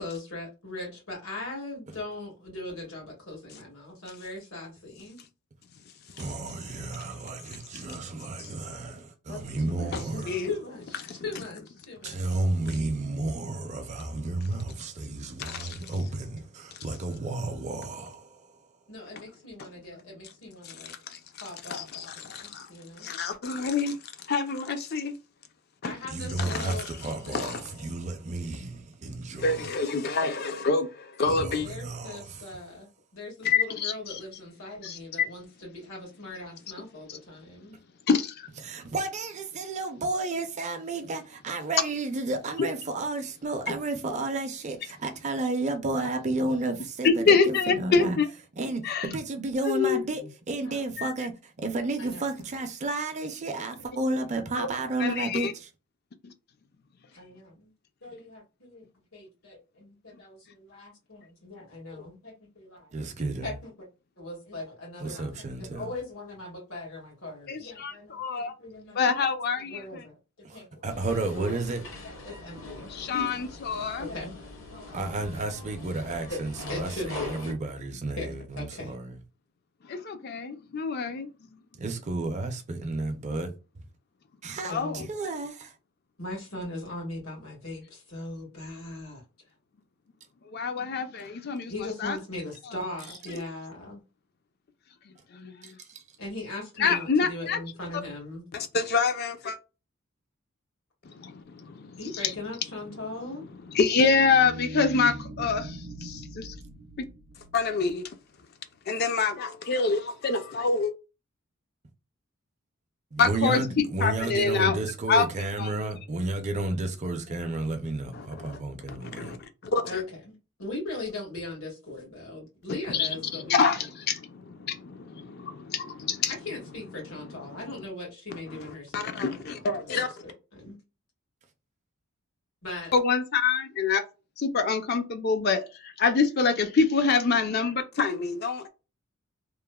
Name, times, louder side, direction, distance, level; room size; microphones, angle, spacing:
voice 1, 0.0-5.2 9.3-9.4 9.7-12.2 18.9-20.9 21.4-23.1 25.9-26.8 27.2-27.4 31.6-37.8 46.0-46.2 50.6-50.9 52.0-52.2 53.5-54.1 57.1-57.7 58.0-58.8 59.1-62.9 63.4-63.9 64.2-69.1 69.6-70.2 70.5-70.8 71.1-71.5 72.2-73.5 74.0-74.4 76.0-76.4 76.7-77.4 78.2-78.9 84.7-85.1 86.2-89.2 91.7-94.0 96.2-98.4 102.0-103.5 119.8-120.0 120.3-123.9 126.3-130.8 132.6-132.9, left 2 dB, 90° left, 1.5 m, -39 dB
voice 2, 6.2-10.4 12.0-18.5 26.1-29.7 31.3-32.5 38.6-48.2 48.6-55.7 62.9-63.5 65.0-65.9 70.4-71.8 74.9-79.2 81.8-83.5 84.4-85.7 95.6-96.0 113.1-119.4, right 2 dB, 35° right, 0.5 m, -32 dB
voice 3, 9.8-10.5 11.0-11.2 15.4-15.8 19.1-19.2 19.6-19.7 20.6-21.2 21.7-22.7 23.0-25.2 25.8-26.0 26.4-26.9 27.3-27.6 29.4-31.7 33.4-34.2 34.8-35.0 37.1-37.2 38.1-38.5 43.7-43.8 47.0-48.3 48.8-49.1 49.6-50.0 51.0-51.1 54.6-54.7 55.0-55.5 56.2-56.3 67.5-68.5 68.9-70.0 72.9-74.1 79.8-81.6 84.7-85.1 90.5-91.7 92.0-92.2 93.3-93.4 95.3-95.8 96.8-97.6 98.5-99.6 101.0-102.3 103.7-106.6 107.5-108.2 108.9-110.9 113.2-114.8 115.1-115.3 115.6-115.7 118.1-118.6 118.9-120.0 122.9-126.3 127.5-127.9 128.3-130.1 132.9-134.0 134.4-138.7, left 5 dB, 50° left, 0.4 m, -27 dB
sound 1, 70.9-77.5, left 1 dB, 65° left, 0.9 m, -42 dB
sound 2, 103.5-108.0, right 1 dB, 85° right, 0.6 m, -41 dB
3.0 x 2.0 x 2.2 m
head